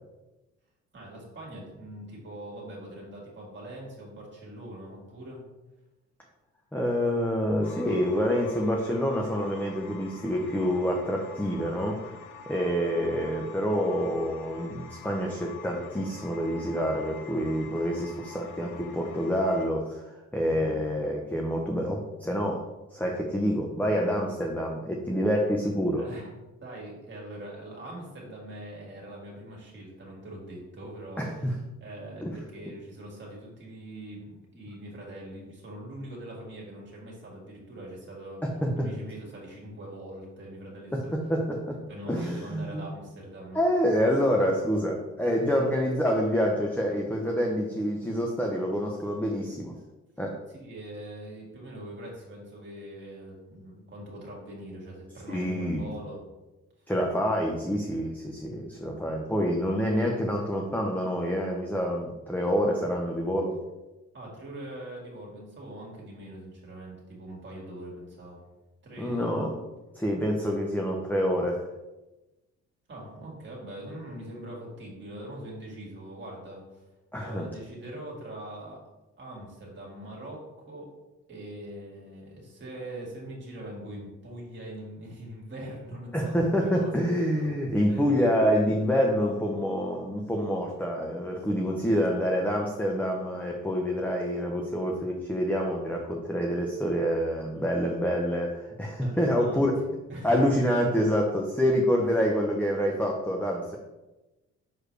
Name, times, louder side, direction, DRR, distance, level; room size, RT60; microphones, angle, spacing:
voice 1, 0.9-5.4 20.5-20.8 26.0-26.3 26.6-31.3 31.8-38.4 38.8-41.1 41.9-43.6 44.0-44.5 50.5-56.2 56.8-56.9 64.1-68.4 68.8-69.3 72.9-76.8 77.2-78.8 79.2-80.9 81.3-86.9 87.4-87.5 87.9-88.1 99.0-99.7 100.1-100.3, right 1 dB, 40° right, -3 dB, 2.1 m, -42 dB
voice 2, 6.7-12.1 12.5-20.0 20.3-22.6 22.9-26.0 31.2-31.5 32.2-32.4 38.4-38.9 40.9-41.8 42.1-42.8 43.5-49.7 50.2-50.4 55.3-55.9 56.9-63.6 69.0-69.5 69.9-71.6 77.1-77.5 86.1-99.8 100.2-103.8, equal, 5° left, 0 dB, 0.8 m, -27 dB
sound 1, 7.6-19.7, left 5 dB, 85° left, 0.7 m, -46 dB
6.3 x 4.7 x 3.3 m, 1.0 s
cardioid pair, 90°, 30 cm